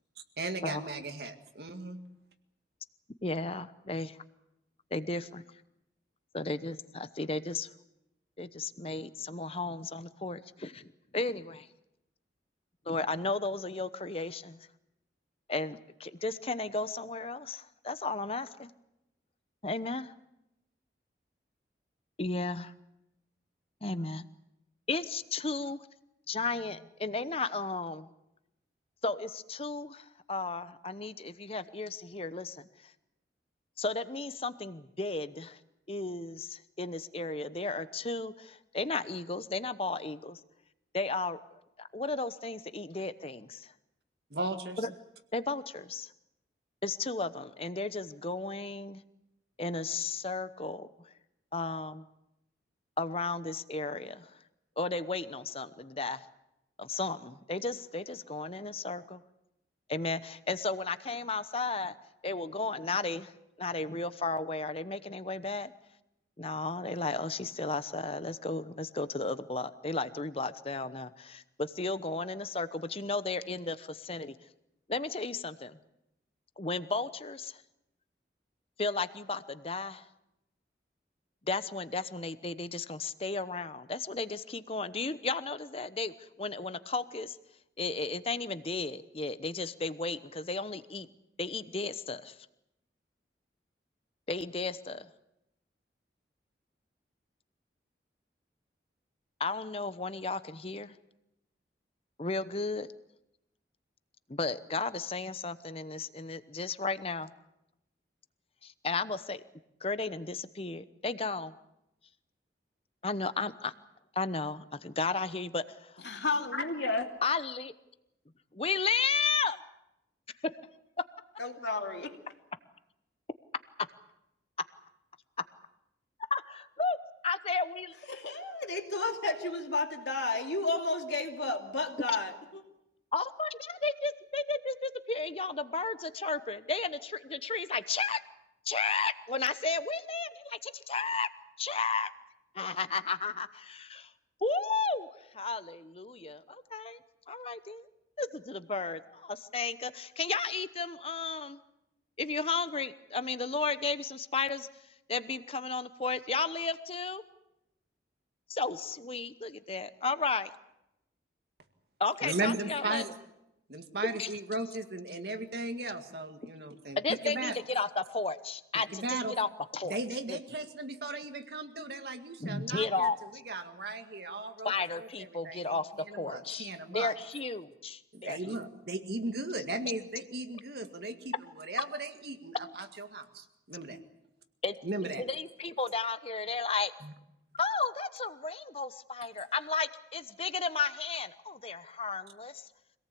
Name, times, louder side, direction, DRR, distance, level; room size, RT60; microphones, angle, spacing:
voice 1, 0.4-2.0 44.3-44.8 162.2-163.1 163.7-167.0 167.2-167.6 168.9-169.3 169.8-173.1 173.5-174.7 175.2-175.8 176.1-177.1 178.1-181.3 181.7-184.0 184.8-185.2 187.0-187.1, right 2 dB, 65° right, 7 dB, 2.0 m, -36 dB
voice 2, 3.2-4.2 4.9-5.4 6.3-7.7 8.4-11.7 12.9-14.7 15.5-18.7 19.6-20.1 22.2-22.7 23.8-24.2 24.9-25.8 26.3-28.1 29.0-32.9 33.8-35.6 35.9-40.4 40.9-43.7 44.8-44.9 45.3-46.1 46.8-49.0 49.6-51.1 51.5-52.1 53.0-54.4 54.8-56.3 56.8-59.2 59.9-62.0 62.2-65.7 66.4-74.4 74.9-75.8 76.6-77.6 78.8-80.1 81.4-87.4 87.8-91.1 91.4-92.4 94.3-95.1 99.4-101.0 102.2-102.9 104.3-107.3 108.6-109.4 109.8-111.6 113.0-113.7 114.1-116.0 117.2-117.7 118.5-119.6 120.4-120.5 126.3-127.0 127.2-127.9 133.1-138.2 138.6-141.3 141.6-142.1 142.5-144.1 144.4-147.0 147.3-147.9 148.2-151.6 152.2-157.2 158.5-160.5 162.0-163.0 164.0-164.3 167.0-170.0 170.3-170.4 172.4-173.4 174.6-178.6 184.6-184.7 185.2-186.9 187.6-192.7, left 4 dB, 35° left, 14 dB, 0.9 m, -34 dB
voice 3, 116.0-117.1 121.4-122.1 128.1-132.3, left 3 dB, 85° left, 4 dB, 2.8 m, -32 dB
25.5 x 18.0 x 8.5 m, 0.86 s
head